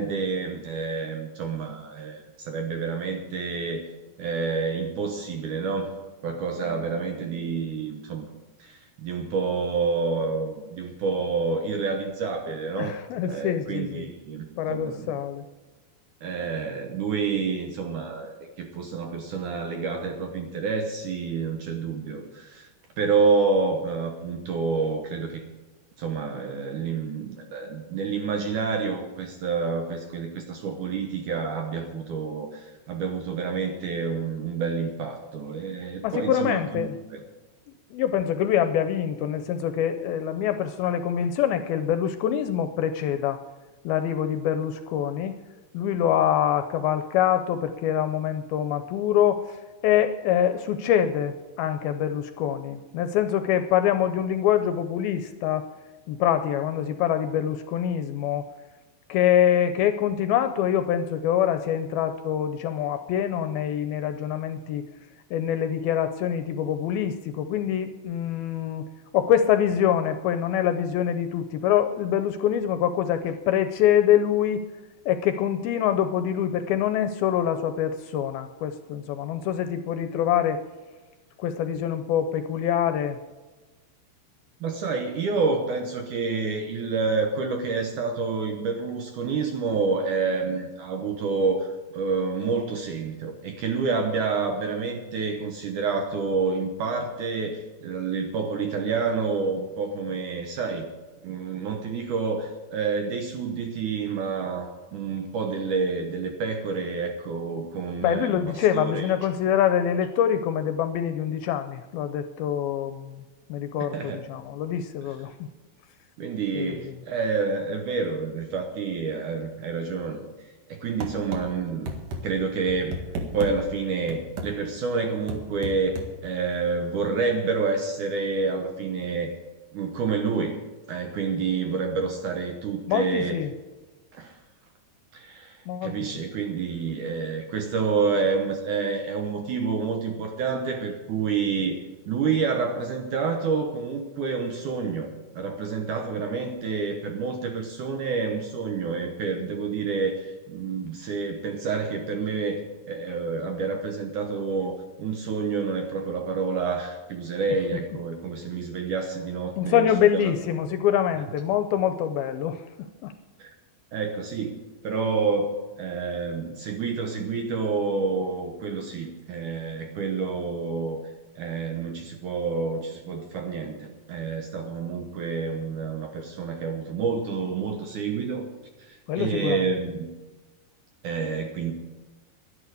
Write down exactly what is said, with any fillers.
Ehm, insomma, eh, sarebbe veramente eh, impossibile, no? Qualcosa veramente di, insomma, di un po', di un po' irrealizzabile, no? Eh, Sì, sì, sì, quindi, insomma, paradossale. eh, lui, insomma, che fosse una persona legata ai propri interessi, non c'è dubbio, però eh, appunto credo che insomma, eh, l'im- eh, nell'immaginario questa, quest- questa sua politica abbia avuto, abbia avuto veramente un, un bel impatto. E Ma poi insomma sicuramente comunque... io penso che lui abbia vinto, nel senso che eh, la mia personale convinzione è che il berlusconismo preceda l'arrivo di Berlusconi, lui lo ha cavalcato perché era un momento maturo e eh, succede anche a Berlusconi, nel senso che parliamo di un linguaggio populista, in pratica quando si parla di berlusconismo, che, che è continuato e io penso che ora sia entrato diciamo appieno nei, nei ragionamenti e nelle dichiarazioni di tipo populistico, quindi mh, ho questa visione, poi non è la visione di tutti, però il berlusconismo è qualcosa che precede lui e che continua dopo di lui, perché non è solo la sua persona, questo insomma, non so se ti puoi ritrovare su questa visione un po' peculiare. Ma sai, io penso che il- quello che è stato il berlusconismo ehm, ha avuto eh, molto seguito e che lui abbia veramente considerato in parte eh, il popolo italiano un po' come, sai, mh, non ti dico eh, dei sudditi, ma un po' delle, delle pecore, ecco, con Beh, lui lo il diceva, bisogna pastore. considerare gli elettori come dei bambini di undici anni, lo ha detto, mi ricordo, diciamo, lo disse proprio. Sì, sì. Quindi è, è vero, infatti eh, hai ragione. E quindi insomma mh, credo che poi alla fine le persone comunque eh, vorrebbero essere alla fine mh, come lui, eh, quindi vorrebbero stare Molti sì, tutte, molti sì. capisci? Quindi eh, questo è un, è- è un motivo molto importante per cui lui ha rappresentato comunque un sogno, ha rappresentato veramente per molte persone un sogno e per, devo dire, mh, se pensare che per me eh, abbia rappresentato un sogno non è proprio la parola che userei, ecco, è come se mi svegliassi di Un notte sogno sudando. bellissimo, sicuramente, molto molto bello. Ecco, sì, però ehm, seguito, seguito, quello sì, eh, quello eh, non ci si può, ci si può fare niente. È stato comunque un- una persona che ha avuto molto, molto seguito Quello sicuramente. e eh, quindi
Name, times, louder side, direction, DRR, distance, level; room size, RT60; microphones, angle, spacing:
voice 1, 0.0-3.8 4.2-8.3 8.6-13.0 13.2-15.1 16.2-22.7 23.0-25.4 26.0-37.2 84.6-100.9 101.2-108.4 108.7-109.1 113.9-114.2 116.2-120.3 120.7-122.0 122.2-123.0 123.3-129.3 129.7-130.6 130.9-133.4 134.1-134.4 135.1-160.3 163.4-163.5 163.9-164.6 164.8-171.0 171.4-178.4 178.8-180.1 181.0-181.7, right 4 dB, 65° right, 4 dB, 2.1 m, -28 dB
voice 2, 12.8-14.1 14.6-15.4 36.0-37.0 37.7-43.4 43.8-45.4 45.7-55.7 56.1-58.5 59.1-64.9 65.3-68.9 69.1-74.6 75.1-80.6 81.4-83.2 108.0-113.2 113.5-115.5 116.5-116.9 132.9-133.5 135.7-136.1 159.6-162.6 163.0-163.1 179.1-179.7, left 10 dB, 80° left, 9 dB, 2.3 m, -25 dB
sound 1, 121.0-121.4 121.9-122.2 122.7-123.5 124.1-124.5 125.3-126.1, right 1 dB, 50° right, 2.3 m, -31 dB
11.5 x 11.0 x 8.3 m, 1.2 s
omnidirectional pair, 4.9 m